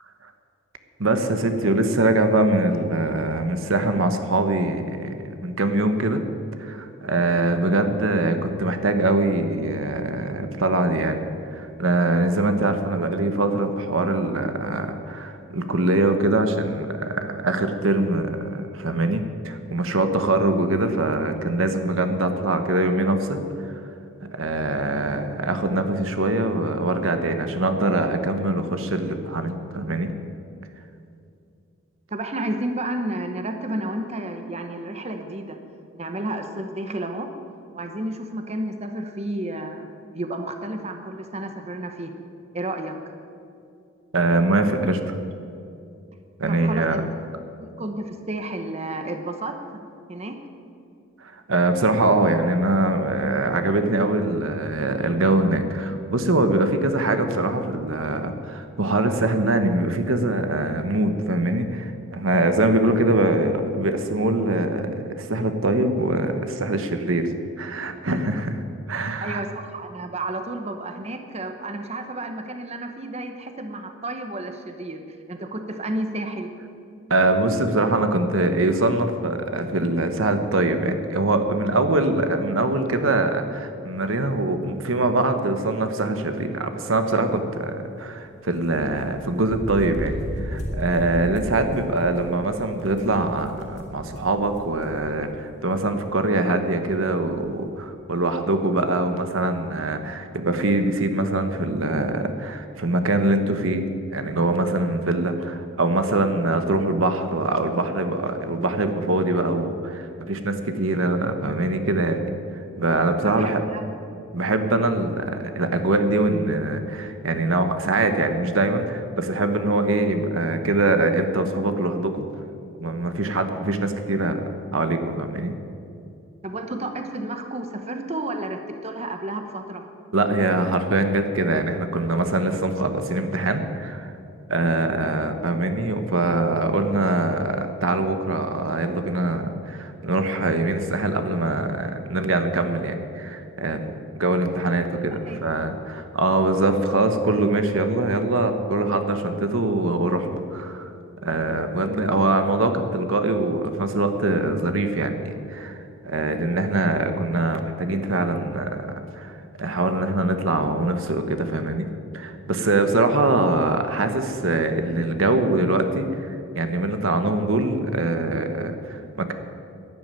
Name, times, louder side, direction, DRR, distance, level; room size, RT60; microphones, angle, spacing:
voice 1, 1.0-6.2 6.6-11.2 11.5-23.8 24.3-30.1 44.1-45.2 46.4-47.0 51.2-67.2 67.6-68.6 68.9-69.4 77.1-103.8 104.1-112.3 112.8-113.6 114.3-122.3 122.8-124.4 124.7-125.5 130.1-134.1 134.5-150.9 151.2-155.8 156.0-161.9 162.1-169.3, right 2 dB, 85° right, 8 dB, 1.2 m, -23 dB
voice 2, 32.1-35.6 35.9-37.3 37.7-42.1 42.5-43.0 46.5-47.0 47.8-49.8 50.1-50.4 69.2-75.0 75.3-76.5 113.2-113.9 126.4-129.8 145.2-145.4, right 1 dB, 30° right, 6 dB, 1.0 m, -31 dB
sound 1, 88.6-95.3 95.7-95.8 96.9-97.0 97.2-97.5, equal, 35° left, 2.9 m, -35 dB
12.0 x 11.0 x 9.1 m, 2.5 s
head